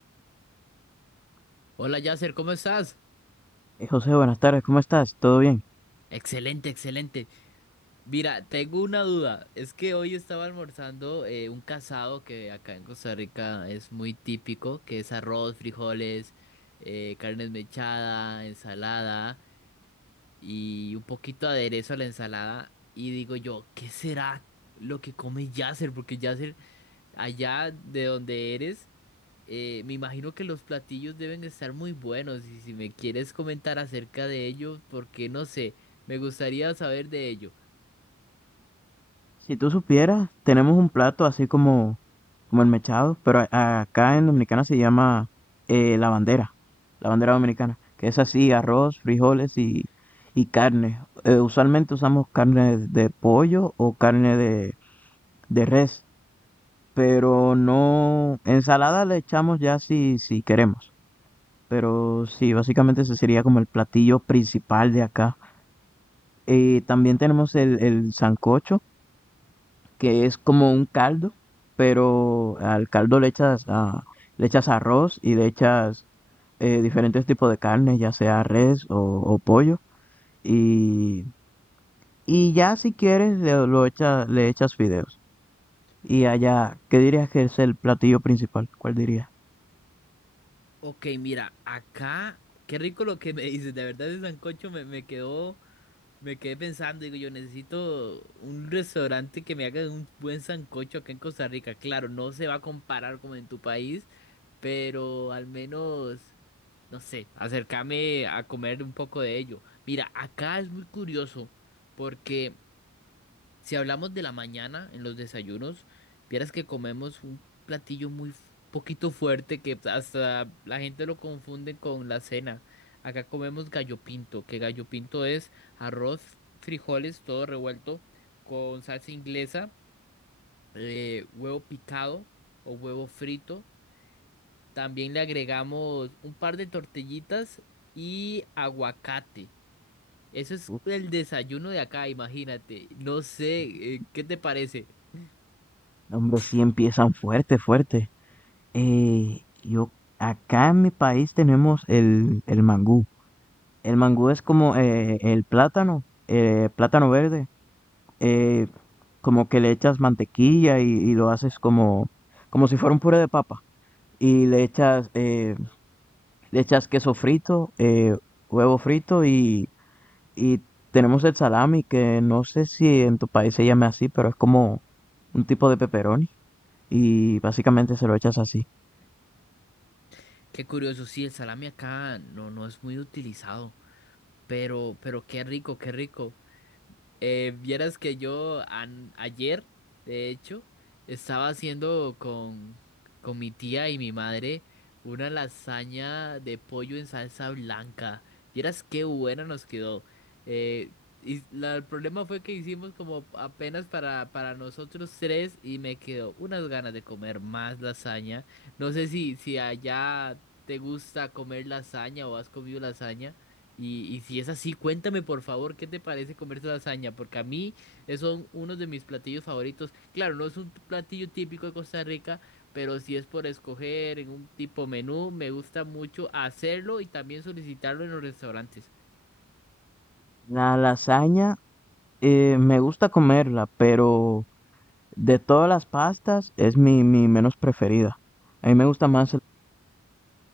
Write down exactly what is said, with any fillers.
Hola Yasser, ¿cómo estás? Eh, José, buenas tardes, ¿cómo estás? ¿Todo bien? Excelente, excelente. Mira, tengo una duda. Es que hoy estaba almorzando eh, un casado que acá en Costa Rica es muy típico, que es arroz, frijoles, eh, carne mechada, ensalada y un poquito de aderezo a la ensalada. Y digo yo, ¿qué será lo que come Yasser? Porque Yasser, allá de donde eres, eh, me imagino que los platillos deben estar muy buenos. Y si me quieres comentar acerca de ello, porque no sé, me gustaría saber de ello. Si tú supieras, tenemos un plato así como, como el mechado, pero a- acá en Dominicana se llama eh, la bandera, la bandera dominicana, que es así, arroz, frijoles y, y carne. Eh, usualmente usamos carne de pollo o carne de, de res, pero no, ensalada le echamos ya si, si queremos. Pero sí, básicamente ese sería como el platillo principal de acá. Eh, también tenemos el, el sancocho que es como un caldo, pero al caldo le echas, ah, le echas arroz y le echas eh, diferentes tipos de carne, ya sea res o, o pollo. Y, y ya si quieres le, lo echa- le echas fideos. Y allá, ¿qué dirías que es el platillo principal? ¿Cuál dirías? Ok, mira, acá, qué rico lo que me dices, de verdad ese sancocho me, me quedó, me quedé pensando, digo, yo necesito un restaurante que me haga un buen sancocho acá en Costa Rica. Claro, no se va a comparar como en tu país, pero al menos, no sé, acercarme a comer un poco de ello. Mira, acá es muy curioso porque si hablamos de la mañana en los desayunos, vieras que comemos un platillo muy f- poquito fuerte que hasta la gente lo confunde con la cena. Acá comemos gallo pinto, que gallo pinto es arroz, frijoles, todo revuelto con salsa inglesa, eh, huevo picado o huevo frito. También le agregamos un par de tortillitas y aguacate. Eso es Uf, el desayuno de acá, imagínate. No sé, eh, ¿qué te parece? hombre, sí empiezan fuerte, fuerte. Eh, yo, acá en mi país tenemos el, el mangú. El mangú es como eh, el plátano, eh, plátano verde, eh, como que le echas mantequilla y, y lo haces como, como si fuera un puré de papa. Y le echas, eh, le echas queso frito, eh, huevo frito y, y tenemos el salami, que no sé si en tu país se llame así, pero es como un tipo de pepperoni. Y básicamente se lo echas así. Qué curioso, sí, el salami acá no, no es muy utilizado, pero, pero qué rico, qué rico. Eh, vieras que yo an- ayer, de hecho, estaba haciendo con, con mi tía y mi madre una lasaña de pollo en salsa blanca. Vieras qué buena nos quedó. Eh, y la- el problema fue que hicimos como apenas para, para nosotros tres y me quedó unas ganas de comer más lasaña. No sé si, si allá te gusta comer lasaña o has comido lasaña. Y, y si es así, cuéntame por favor qué te parece comer lasaña, porque a mí es son uno de mis platillos favoritos. Claro, no es un platillo típico de Costa Rica, pero si es por escoger en un tipo menú, me gusta mucho hacerlo y también solicitarlo en los restaurantes. La lasaña eh, me gusta comerla, pero de todas las pastas es mi, mi menos preferida. A mí me gusta más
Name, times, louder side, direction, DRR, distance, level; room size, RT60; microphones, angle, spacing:
voice 1, 1.8-2.9 6.1-7.4 8.1-16.3 16.8-19.4 20.4-22.7 23.0-24.4 24.8-26.8 27.1-28.8 29.5-35.7 36.1-37.5 90.8-92.4 92.7-95.6 96.2-104.3 104.6-106.2 106.9-111.5 112.0-112.5 113.7-115.8 116.3-117.4 117.7-118.3 118.7-126.3 126.6-128.0 128.5-129.7 130.7-132.2 132.7-133.6 134.8-137.6 138.0-139.5 140.3-144.9 145.1-145.3 146.4-146.5 180.1-183.7 184.5-186.3 187.2-189.6 190.1-190.6 191.1-192.8 193.2-194.6 195.0-198.2 198.5-200.0 200.5-200.9 201.2-210.4 210.7-213.3 213.8-228.9, left 3 dB, 55° left, 4.1 m, -32 dB
voice 2, 3.8-5.6 39.5-41.9 42.5-45.3 45.7-46.5 47.0-47.7 48.0-49.8 50.4-54.7 55.5-56.0 57.0-60.7 61.7-65.3 66.5-68.8 70.0-71.3 71.8-74.0 74.4-76.0 76.6-79.8 80.4-81.2 82.3-85.0 86.1-89.3 140.7-140.8 146.1-148.1 148.7-149.4 149.6-149.9 150.2-153.0 153.8-156.0 156.3-157.5 158.2-158.7 159.2-162.1 162.5-163.6 164.2-165.7 166.5-168.2 168.5-169.7 170.4-170.6 170.9-174.8 175.3-176.3 176.9-178.6 230.5-231.6 232.2-234.4 235.2-238.2 238.6-239.4, equal, 10° left, 1.6 m, -19 dB
open air
head